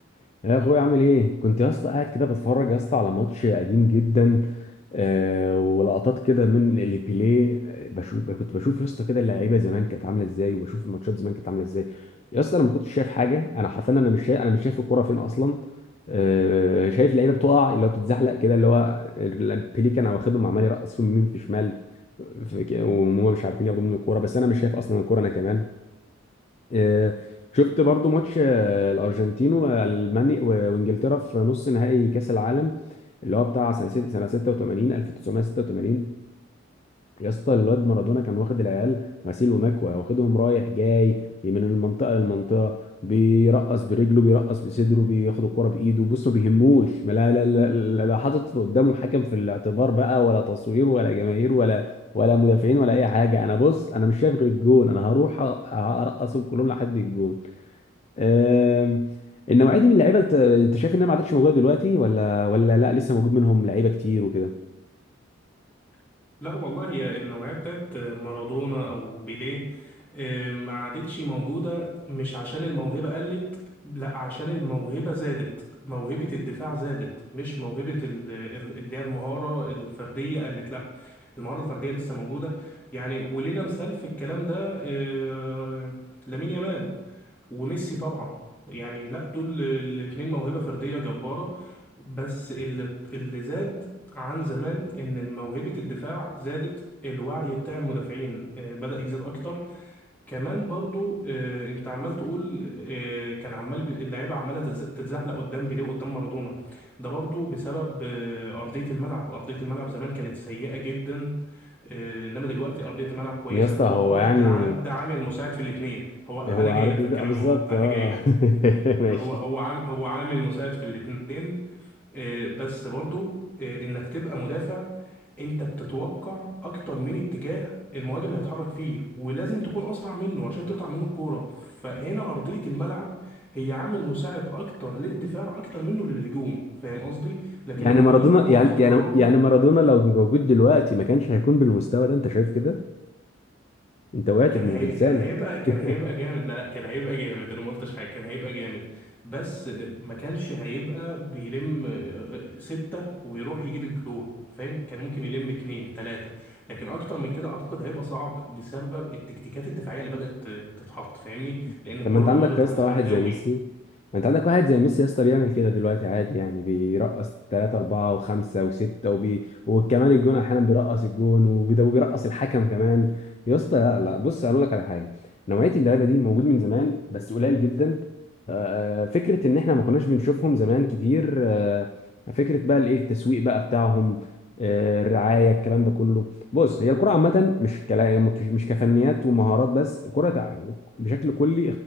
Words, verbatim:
يا اخويا عامل ايه؟ كنت يا اسطى قاعد كده بتفرج يا اسطى على ماتش قديم جدا. آه ولقطات كده من اللي بيليه. بشوف كنت بشوف يا اسطى كده اللعيبه زمان كانت عامله ازاي، وبشوف الماتشات زمان كانت عامله ازاي. يا اسطى انا ما كنتش شايف حاجه، انا حرفيا انا مش شايف انا مش شايف الكوره فين اصلا. آه شايف لعيبه بتقع اللي هو بتتزحلق كده، اللي هو بيليه كان واخدهم عمال يرقص فيهم يمين في شمال، في ك- وهم مش عارفين ياخدوا منه الكوره، بس انا مش شايف اصلا الكوره انا كمان. آه، شفت برضو ماتش آه، الارجنتين والمانيا وانجلترا في نص نهائي كاس العالم، اللي هو بتاع سنه ست- سنه ستة وتمانين ألف وتسعمية وستة وتمانين. يا اسطى الواد مارادونا كان واخد العيال غسيل ومكوى، واخدهم رايح جاي من المنطقه للمنطقه، بيرقص برجله، بيرقص بصدره، بياخد الكرة بايده، بص ما بيهموش، ما لا لا لا لا لا حاطط قدامه حكم في الاعتبار بقى، ولا تصوير ولا جماهير ولا ولا مدافعين ولا اي حاجه. انا بص انا مش شايف غير الجون، انا هروح أ- ارقصهم كلهم لحد الجون. آم، النوعيه دي من اللعيبه انت أنت شايف انها ما عادتش موجوده دلوقتي، ولا ولا لا لسه موجود منهم لعيبه كتير وكده؟ لا والله، هي النوعية بتاعت مارادونا أو بيليه آه، ما عادتش موجودة، مش عشان الموهبة قلت، لا عشان الموهبة زادت، موهبة الدفاع زادت، مش موهبة ال- ال- اللي هي المهارة الفردية قلت، لا المهارة الفردية لسه موجودة. يعني ولينا مثال في الكلام ده، آه، لامين يامال وميسي طبعا. يعني لا، دول الاثنين موهبة فردية جبارة، بس اللي اللي زاد عن زمان ان موهبة الدفاع زادت، الوعي بتاع المدافعين آه، بدأ يزيد اكتر. كمان برضو آه، انت عمال تقول آه، كان عمال ب- اللعيبه عماله تتز- تتزحلق قدام بيليه وقدام مارادونا. ده برضو بسبب آه، ارضيه الملعب، ارضيه الملعب زمان كانت سيئه جدا، آه، انما دلوقتي ارضيه الملعب يا كويسه، اسطى هو هو ده يعني ع- ده عامل مساعد في الاثنين. هو هو انا جاي عارف في ده الكلام اهو، بالظبط، انا اه. جاي. هو ماشي. هو عام هو عامل مساعد في الاثنين. بس برضو آه، انك تبقى مدافع، انت بتتوقع اكتر من اتجاه المهاجم هيتحرك فيه، ولازم تكون اسرع منه عشان تقطع منه الكوره. فهنا ارضيه الملعب هي عامل مساعد اكتر للدفاع اكتر منه للهجوم، فاهم قصدي؟ لكن يعني مارادونا الهجوم يعني يعني اكتر. يعني مارادونا لو موجود دلوقتي ما كانش هيكون بالمستوى ده، انت شايف كده؟ انت وقعت كان من هي كان بلسانك. هيبقى كان هيبقى جامد، لا كان هيبقى جامد، انا ما قلتش حاجه، كان هيبقى جامد، بس ما كانش هيبقى بيلم ستة ويروح يجيب الجول، فاهم؟ كان ممكن يلم اتنين تلاتة، لكن اكتر من كده اعتقد هيبقى صعب بسبب التكتيكات الدفاعيه اللي بدات تتحط، فاهمني؟ لان طب ما انت الكوره عندك يا برضه اسطى واحد دفاعات زي قوي. ميسي، ما انت عندك واحد زي ميسي يا اسطى بيعمل كده دلوقتي عادي، يعني بيرقص ثلاثة أربعة و5 و6 وبي... وكمان الجون احيانا بيرقص الجون وبيد- وبيرقص الحكم كمان. يا اسطى لا لا، بص اقول لك على حاجه، نوعيه اللعيبه دي موجود من زمان بس قليل جدا. آه، فكره ان احنا ما كناش بنشوفهم زمان كتير. آه، فكره بقى الايه التسويق بقى بتاعهم، آه، الرعايه، الكلام ده كله. بص هي الكره عامه مش كلام، مش مش كفنيات ومهارات بس، الكره بشكل كلي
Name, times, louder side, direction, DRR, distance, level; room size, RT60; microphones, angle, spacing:
voice 1, 0.4-4.6 4.9-12.0 12.3-15.7 16.1-21.8 22.2-25.7 26.7-27.2 27.5-32.8 33.2-36.1 37.2-57.4 58.2-59.1 59.5-64.5 113.5-114.8 116.5-119.3 137.8-142.8 144.1-145.3 145.7-146.0 162.0-163.7 164.1-175.1 175.5-178.0 178.5-181.9 182.3-191.8, left 3 dB, 35° left, 7 dB, 0.4 m, -21 dB
voice 2, 66.4-73.6 73.8-75.6 75.8-86.0 86.3-86.9 87.5-88.4 88.7-93.8 94.1-100.0 100.3-118.2 119.1-121.6 122.1-125.0 125.4-139.2 144.5-154.3 154.6-163.3, right 1 dB, 10° left, -7 dB, 2.7 m, -32 dB
9.9 x 4.8 x 5.9 m, 1.1 s
head